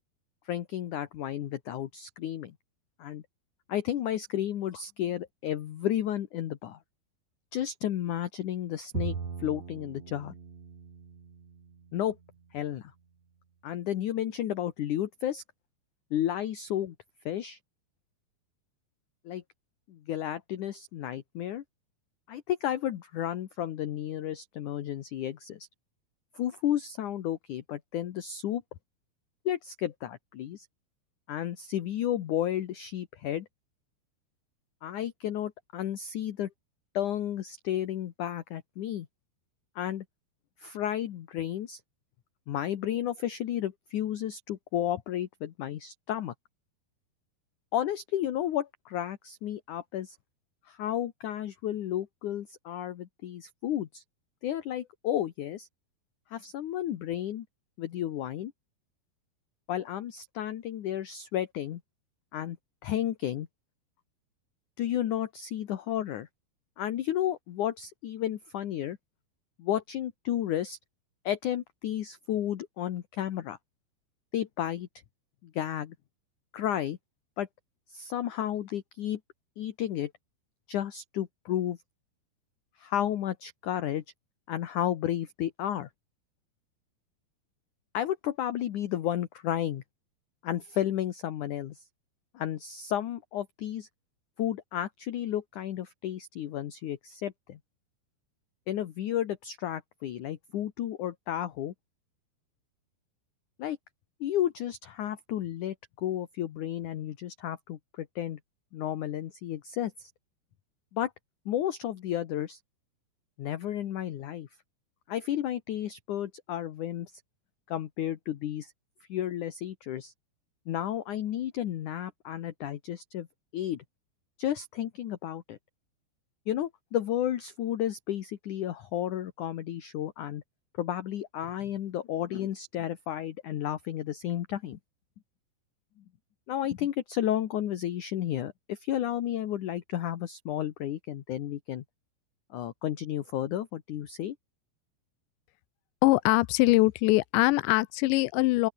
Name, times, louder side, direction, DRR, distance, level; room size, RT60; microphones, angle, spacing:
voice 1, 0.5-2.6 3.0-3.2 3.7-6.8 7.5-10.3 11.9-12.2 12.5-12.9 13.6-15.4 16.1-17.0 17.3-17.6 19.2-19.4 19.9-21.6 22.3-25.7 26.3-28.6 29.5-30.7 31.3-33.5 34.8-36.5 36.9-39.1 39.8-40.1 40.6-41.8 42.5-46.3 47.7-50.2 50.7-54.0 54.4-55.7 56.3-57.5 57.8-58.5 59.7-61.8 62.3-62.6 62.8-63.5 64.8-66.3 66.8-69.0 69.6-70.8 71.2-73.6 74.3-74.9 75.4-76.0 76.5-77.0 77.4-77.5 77.9-79.2 79.6-80.1 80.7-81.8 82.8-84.0 84.5-85.9 87.9-89.8 90.4-91.9 92.3-93.9 94.4-97.6 98.7-101.7 103.6-103.8 104.2-108.4 108.7-110.1 110.9-111.1 111.5-112.6 113.4-114.5 115.1-117.2 117.7-118.7 119.1-120.1 120.7-123.3 123.5-123.8 124.4-125.6 126.5-130.4 130.8-134.8 136.0-136.1 136.5-141.8 142.5-144.4, left 11 dB, 60° left, 2.2 m, -32 dB
Bowed string instrument, 8.9-12.3, right 6 dB, 40° right, 3.9 m, -40 dB
voice 2, 146.0-148.7, left 21 dB, 85° left, 2.9 m, -23 dB
open air
omnidirectional pair, 5.0 m